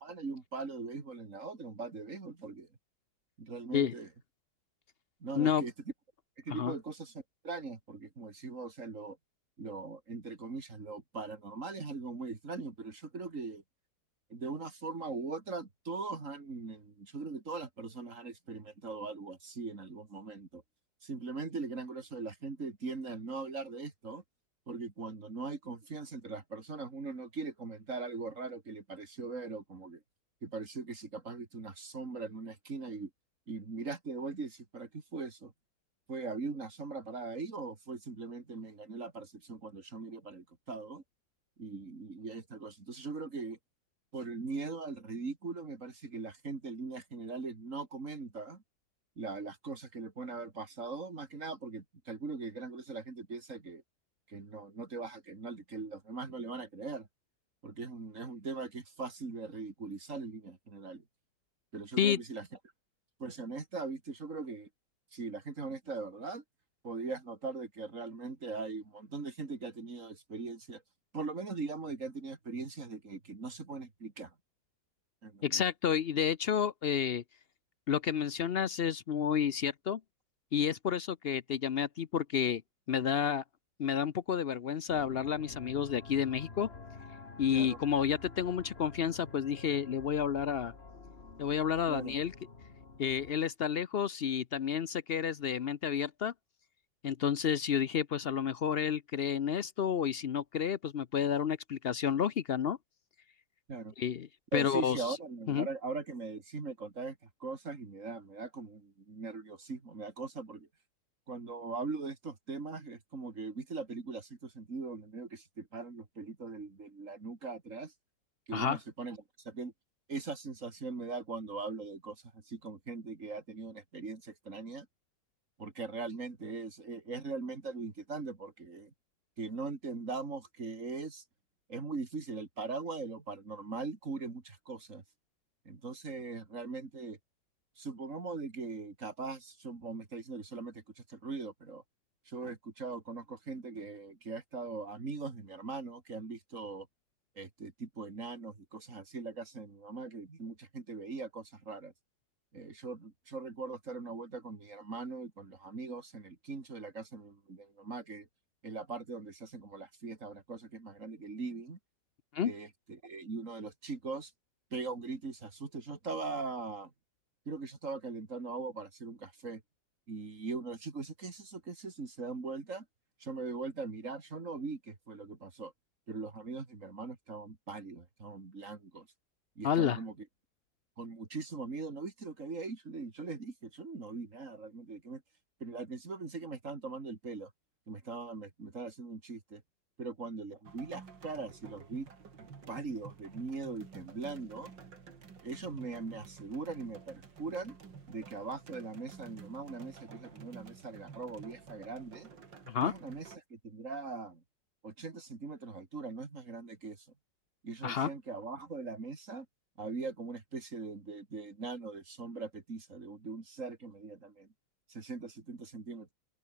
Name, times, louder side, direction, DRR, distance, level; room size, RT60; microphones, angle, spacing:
voice 1, 0.0-2.7 3.4-4.1 5.2-5.7 6.4-9.2 9.6-13.6 14.3-20.6 21.0-24.2 24.7-30.0 30.4-33.1 33.5-35.5 36.1-41.0 41.6-43.6 44.1-48.6 49.2-53.8 54.3-57.1 57.6-61.0 61.7-62.5 63.2-64.7 65.1-66.4 66.8-70.8 71.1-74.3 75.2-75.6 87.5-87.8 91.9-92.1 103.7-103.9 104.5-110.7 111.3-117.9 118.5-119.7 120.1-124.9 125.6-128.9 129.4-131.2 131.7-135.0 135.6-137.2 137.8-141.8 142.3-146.9 147.4-151.9 152.5-158.3 158.6-161.8 162.4-164.3 164.7-166.9 167.5-169.6 170.1-172.8 173.2-175.7 176.1-179.1 179.6-180.3 181.0-185.2 185.6-187.5 187.9-189.6 190.0-192.1 192.4-194.7 195.4-197.8 198.1-202.3 202.8-204.4 204.8-207.1 207.6-209.5 209.8-214.5 214.9-216.1, right 4 dB, 40° right, 2.9 m, -41 dB
voice 2, 75.4-77.2 77.9-80.0 80.5-82.6 82.9-83.4 83.8-86.7 87.4-90.7 91.4-92.3 93.0-96.3 97.0-102.8 104.0-104.3 104.5-105.0 105.5-105.7 118.5-118.8 162.3-162.5 179.6-180.0 202.7-202.9 207.8-208.1, left 8 dB, 75° left, 0.5 m, -30 dB
sound 1, 84.9-93.3, left 4 dB, 35° left, 2.3 m, -49 dB
sound 2, 190.7-203.4, right 6 dB, 70° right, 3.0 m, -52 dB
open air
omnidirectional pair, 2.0 m